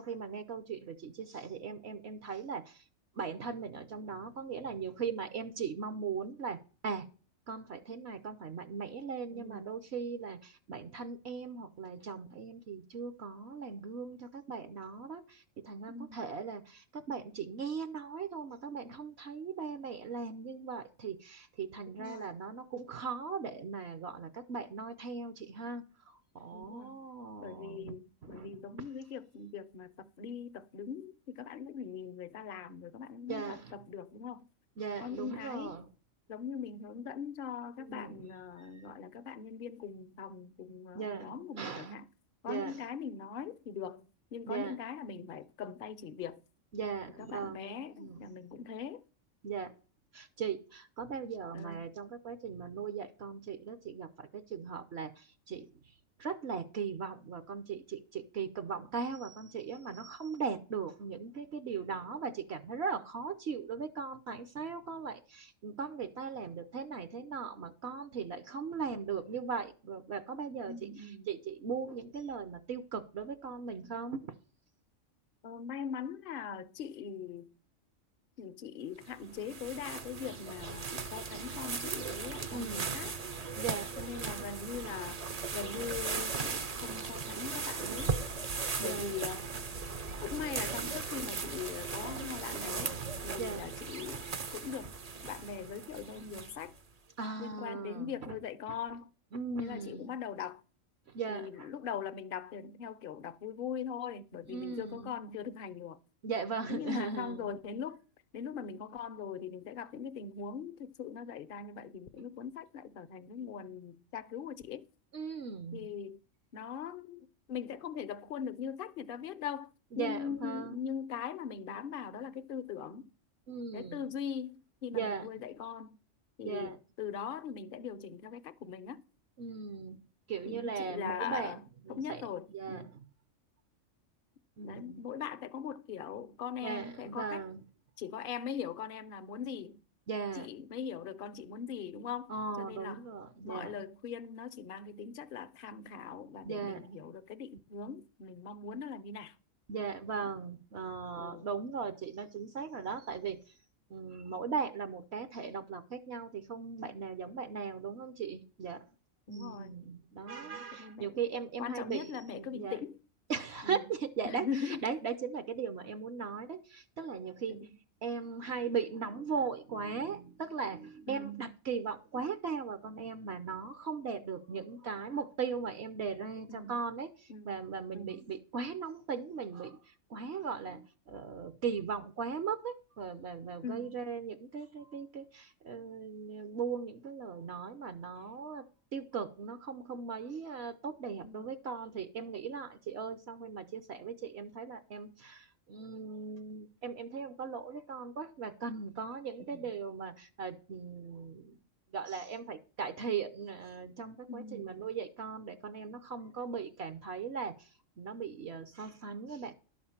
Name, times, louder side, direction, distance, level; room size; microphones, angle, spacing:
voice 1, 0.0-2.8 3.2-6.6 6.8-7.1 7.5-28.0 28.2-28.7 33.3-33.6 34.8-35.9 37.8-38.3 40.9-41.9 42.5-42.8 44.5-44.8 46.7-47.7 47.9-48.3 49.4-49.7 50.1-55.7 56.2-74.4 82.5-83.0 83.6-83.9 88.8-89.2 93.4-93.9 97.2-98.3 99.3-100.1 101.1-101.7 104.5-105.1 106.2-107.5 115.1-115.9 119.9-120.8 123.5-124.1 124.9-125.3 126.4-126.8 129.4-130.0 130.3-131.5 131.9-132.2 132.5-133.1 134.6-135.0 136.6-137.6 140.1-140.5 142.3-143.7 146.4-146.9 149.7-153.5 153.9-158.8 159.3-162.8 163.3-167.7 168.0-188.6 188.9-201.6 201.9-207.7 208.0-209.5, right 6 dB, 60° right, 1.0 m, -39 dB
voice 2, 9.3-9.7 15.9-16.2 21.8-22.3 26.5-27.1 27.4-34.5 35.0-35.8 36.3-42.1 42.4-46.4 47.1-49.0 51.5-51.9 70.7-71.3 75.4-77.6 78.4-83.1 84.0-88.2 88.8-89.5 90.2-93.0 93.2-94.9 95.2-96.7 97.4-99.1 99.6-100.6 101.3-106.0 106.7-108.0 108.3-114.9 115.7-116.2 116.5-119.7 120.0-123.1 123.7-126.0 126.4-129.0 130.5-131.6 131.9-132.9 134.6-137.4 138.0-139.8 140.3-143.0 143.4-149.4 150.1-150.3 151.2-151.5 159.3-159.8 160.4-161.2 161.6-163.0 163.6-163.9 164.2-164.8 167.5-167.7 171.1-171.5 176.5-176.8 177.3-177.6 177.9-178.2 183.6-184.0 191.2-191.5 199.4-199.7 204.3-204.7, left 7 dB, 55° left, 0.7 m, -41 dB
sound 1, 79.0-96.8, right 5 dB, 40° right, 0.6 m, -38 dB
11.5 x 4.3 x 7.1 m
omnidirectional pair, 1.3 m